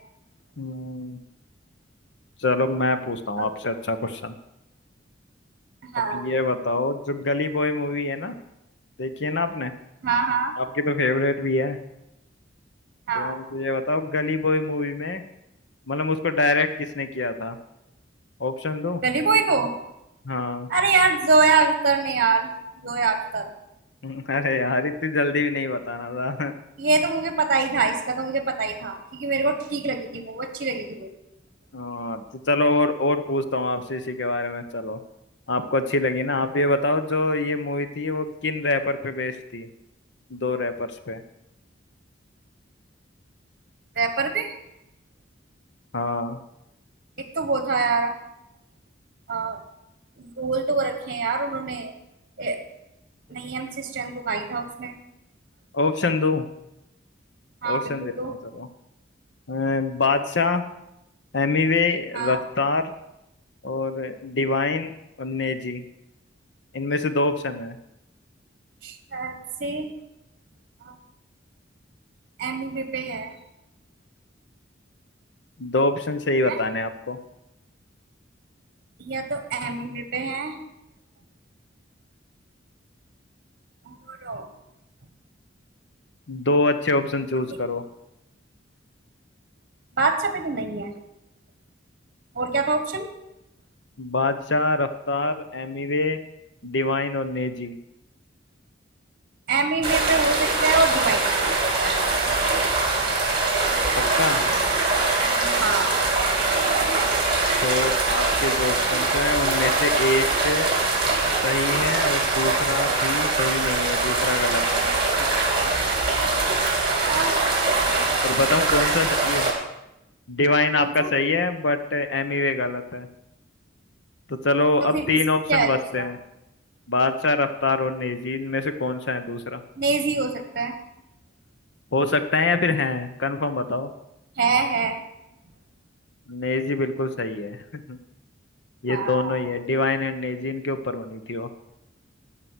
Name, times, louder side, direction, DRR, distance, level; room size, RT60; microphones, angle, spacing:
voice 1, 0.6-1.2 2.4-4.3 6.1-8.3 9.0-9.7 10.6-11.8 13.1-15.2 15.9-17.6 18.4-19.0 20.2-20.7 24.0-26.5 31.7-35.0 35.5-39.7 40.3-41.2 45.9-46.4 55.7-56.4 57.6-58.7 59.5-60.6 61.3-62.9 63.6-64.9 65.2-65.8 66.7-67.8 75.6-77.2 86.3-87.8 94.0-96.2 96.6-97.8 104.0-104.6 107.6-110.7 111.4-114.8 118.2-119.5 120.3-123.1 124.3-126.2 126.9-129.6 131.9-133.9 136.3-138.0 138.8-141.5, left 2 dB, 65° left, 10 dB, 0.9 m, -25 dB
voice 2, 10.0-10.5 13.1-13.3 19.0-19.7 20.7-22.5 22.8-23.5 26.8-31.1 44.0-44.5 47.3-48.1 49.3-49.6 50.2-51.9 52.4-52.6 53.3-54.9 57.6-58.3 62.1-62.4 68.8-69.9 70.8-70.9 72.4-73.3 76.4-76.6 79.0-80.6 83.8-84.5 87.5-87.6 90.0-90.9 92.3-93.1 99.5-101.5 101.8-101.9 105.6-106.0 116.4-116.6 116.8-117.3 120.8-121.1 124.8-125.1 125.5-126.0 129.8-130.7 134.4-135.0 138.9-139.4, right 4 dB, 50° right, 7 dB, 1.3 m, -24 dB
sound 1, 99.8-119.5, right 3 dB, 25° right, 3.1 m, -22 dB
14.0 x 5.9 x 8.0 m, 0.89 s
head